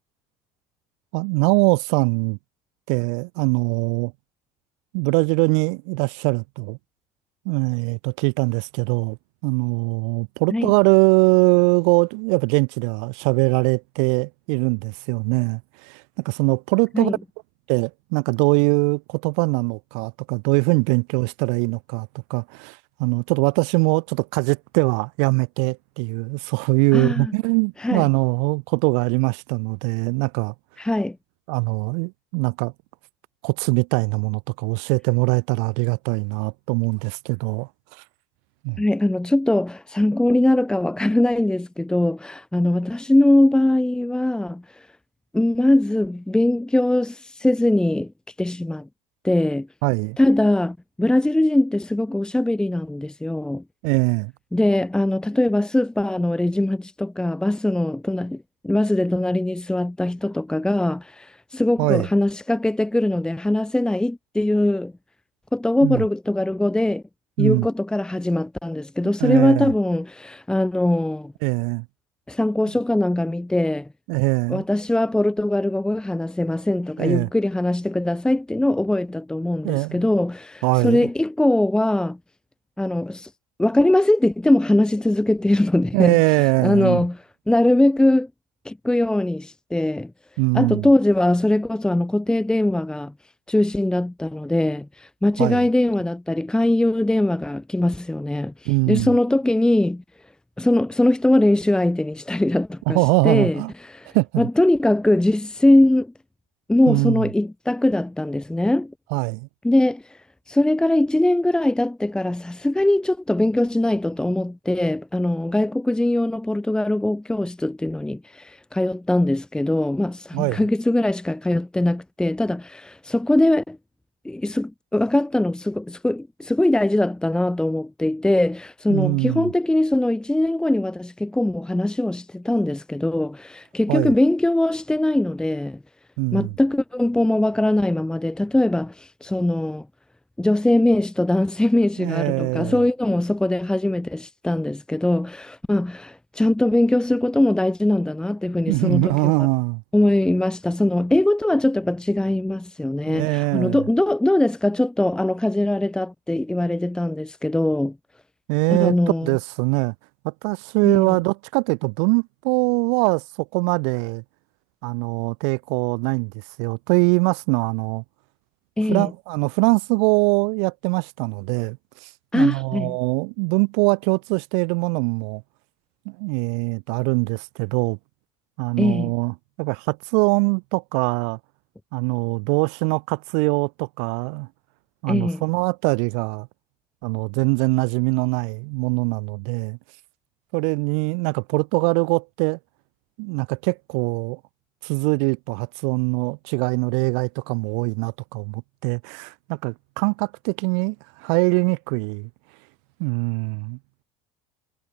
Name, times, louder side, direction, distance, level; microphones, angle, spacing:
voice 1, 1.1-2.4 2.9-4.1 4.9-6.8 7.5-9.2 9.4-17.2 17.7-30.5 31.5-32.7 33.4-38.0 38.6-38.8 49.8-50.2 53.8-54.3 61.8-62.1 65.8-66.0 67.4-67.7 69.2-69.7 71.4-71.9 74.1-74.6 77.0-77.3 79.6-80.0 80.6-81.0 85.9-87.0 90.4-90.9 95.4-95.7 98.7-99.1 102.9-103.7 104.1-104.5 106.9-107.2 109.1-109.5 120.3-120.6 128.9-129.5 133.9-134.1 136.2-136.5 142.0-142.8 148.7-149.8 153.1-153.8 158.5-159.0 159.2-159.9 160.2-164.2 164.8-168.0 168.9-175.4 176.1-178.0 178.6-181.4 181.9-184.5 185.0-186.5 187.0-189.8 190.5-192.6 193.2-194.4 194.8-202.3 203.0-203.8, right 40 dB or more, 70° right, 0.7 m, -22 dB
voice 2, 26.9-27.3 27.8-28.1 30.8-31.2 38.8-44.9 45.3-48.1 48.4-48.9 49.2-49.7 50.2-53.6 54.5-64.9 65.5-67.0 67.4-71.3 72.3-73.9 74.5-82.2 82.8-83.3 83.6-86.2 86.6-87.2 87.5-88.3 88.6-90.1 90.5-93.1 93.5-100.0 100.6-106.1 106.7-108.9 109.6-123.8 124.2-135.8 136.3-139.9 140.4-149.3 149.9-157.9 158.7-159.3 160.8-161.2 168.8-169.1 172.3-173.0 178.8-179.1 185.1-185.4, left 1 dB, 5° left, 1.5 m, -21 dB
supercardioid pair, 125°, 15 cm